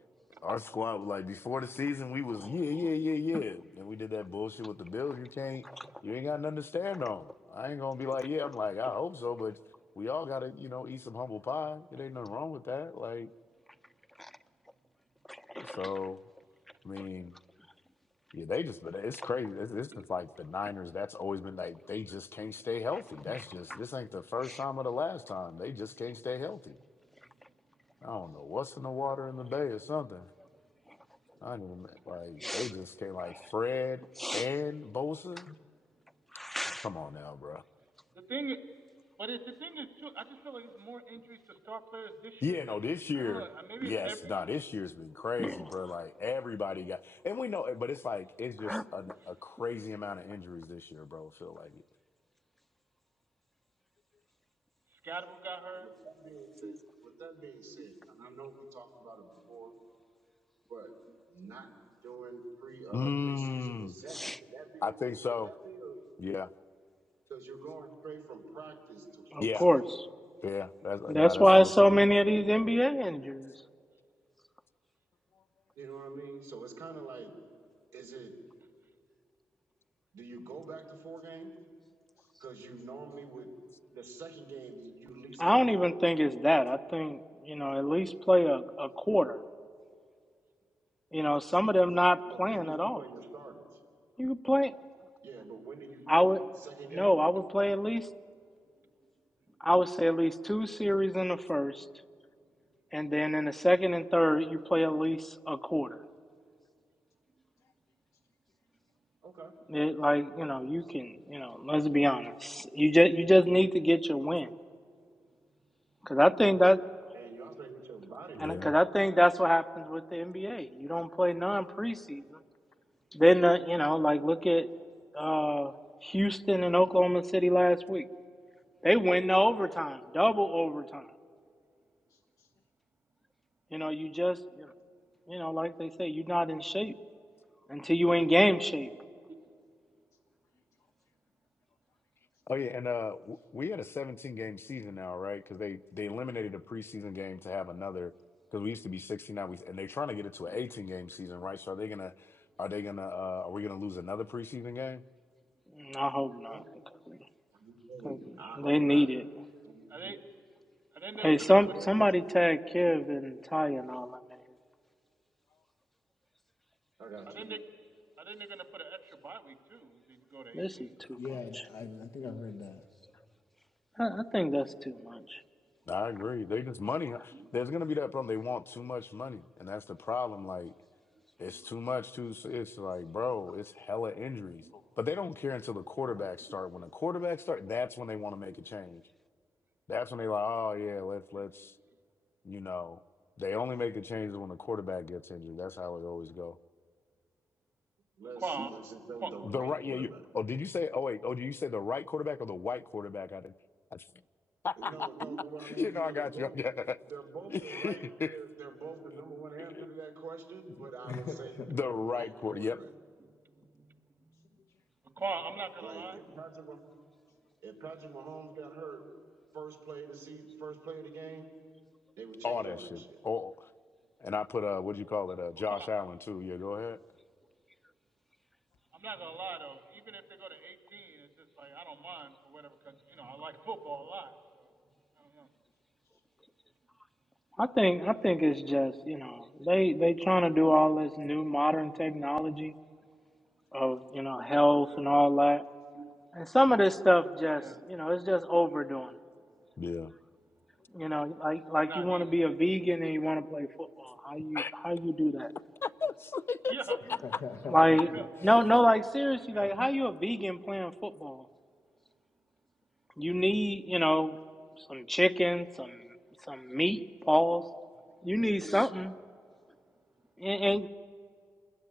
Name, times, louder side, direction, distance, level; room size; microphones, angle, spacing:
voice 1, 0.4-5.7 6.0-9.6 10.0-13.3 15.5-16.2 16.8-17.4 18.3-26.8 28.0-30.3 31.4-34.1 34.3-35.5 36.6-37.6 42.4-43.5 43.8-51.8 62.9-63.9 64.8-65.5 66.2-66.5 69.4-69.7 70.4-72.0 118.4-118.7 142.5-148.1 148.5-155.0 171.0-171.1 175.9-180.7 181.4-184.7 185.0-189.0 189.9-191.8 192.4-193.0 193.4-196.6 199.4-203.5 203.9-204.1 204.6-205.1 205.6-207.0 207.5-208.4 209.1-209.2 209.6-209.9 210.8-210.9 211.7-212.8 222.4-223.7 224.2-227.0 249.8-250.1 254.5-254.7 255.8-257.0 257.3-257.4 258.5-258.6, left 5 dB, 45° left, 0.6 m, -36 dB
voice 2, 15.3-15.8 32.4-32.7 34.2-34.4 36.3-36.9 45.4-45.6 48.7-48.8 64.1-64.4 69.4-69.8 71.1-73.5 85.4-89.4 91.1-93.0 94.2-94.7 96.1-96.4 96.9-98.1 99.6-101.8 102.9-106.0 109.7-114.5 116.0-116.8 118.4-122.2 123.1-124.7 125.1-125.7 126.0-128.0 128.8-131.0 133.7-134.7 135.3-136.9 137.7-138.9 155.8-156.6 157.1-157.2 158.0-158.2 158.6-159.2 161.2-164.2 170.5-171.2 171.5-171.6 174.0-175.4 237.6-242.7 243.7-245.6 246.3-249.1 250.9-255.5 257.7-258.1 258.4-261.4 263.2-264.4 264.9-266.1 266.5-267.6 268.2-269.1 270.4-270.9, equal, 5° left, 1.0 m, -27 dB
voice 3, 39.2-42.8 43.1-44.5 54.9-55.9 56.6-56.8 137.7-137.8 139.3-139.4 159.9-160.2 160.9-161.6 167.3-167.6 168.2-170.9 172.3-172.5 177.3-177.5 181.5-181.6 184.6-184.7 188.4-188.5 191.4-191.5 198.4-198.7 199.2-199.3 205.2-205.7 213.2-214.6 215.2-216.2 225.7-225.9 228.9-234.7 235.2-235.5 244.9-245.0 245.9-246.1 247.5-247.8 251.9-252.3 256.7-257.0 257.9-258.3 259.4-259.8, right 4 dB, 45° right, 2.1 m, -42 dB
voice 4, 55.6-56.8 57.0-59.7 60.7-60.9 61.3-61.7 62.0-64.2 64.5-64.9 65.4-66.0 67.3-69.9 75.8-77.4 77.9-78.4 80.1-81.5 82.4-83.5 83.9-85.9 92.2-93.8 95.2-97.2 109.2-109.6 117.1-118.7 156.3-156.7 157.6-159.1 159.6-159.9 161.2-162.1 167.0-167.4 198.2-200.2 204.8-206.6 207.1-212.9 215.8-216.9 217.6-219.1 219.5-221.5 222.2-223.2, right 4 dB, 90° right, 3.6 m, -46 dB
voice 5, 132.1-132.5 171.2-172.8 211.0-211.7 257.2-258.0 259.6-259.9, left 5 dB, 70° left, 1.1 m, -42 dB
28.0 x 20.5 x 9.4 m
cardioid pair, 75°, 6 cm